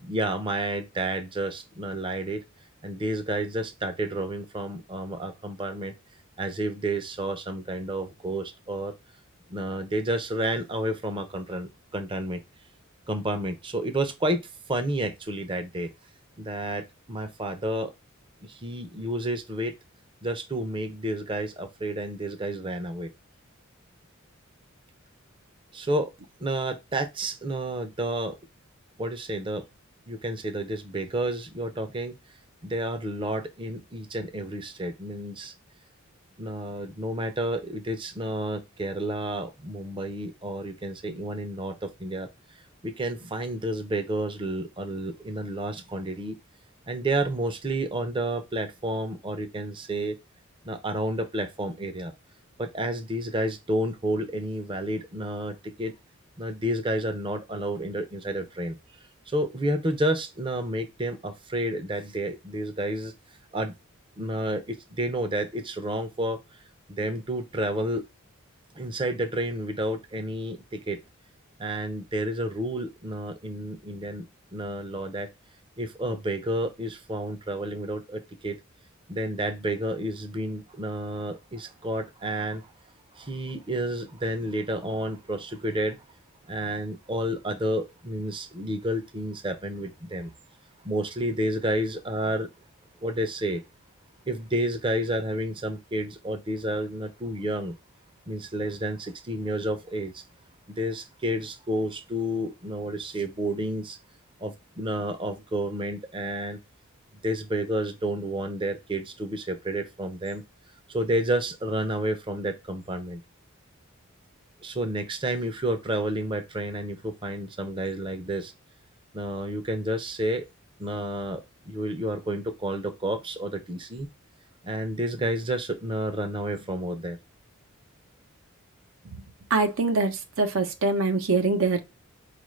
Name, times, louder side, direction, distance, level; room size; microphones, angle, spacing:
voice 1, 0.0-2.4 2.8-5.9 6.4-8.9 9.5-12.4 13.1-14.4 14.7-15.9 16.4-17.9 18.4-19.7 20.2-23.1 25.7-26.1 26.4-28.4 29.0-29.6 30.1-32.1 32.6-35.5 36.4-42.3 42.8-46.4 46.9-50.1 50.6-52.1 52.6-55.9 56.4-58.8 59.3-63.1 63.5-63.7 64.2-66.6 66.9-68.0 68.7-71.0 71.6-74.2 74.5-75.3 75.8-78.6 79.1-82.7 83.1-86.0 86.4-90.3 90.8-92.5 93.0-93.6 94.3-97.7 98.3-100.2 100.7-104.0 104.4-106.6 107.2-110.4 110.9-113.2 114.6-118.5 119.1-120.4 120.8-124.1 124.6-127.2, right 1 dB, 25° right, 0.6 m, -30 dB
voice 2, 129.5-131.8, right 3 dB, 70° right, 0.7 m, -24 dB
4.6 x 2.4 x 3.1 m
head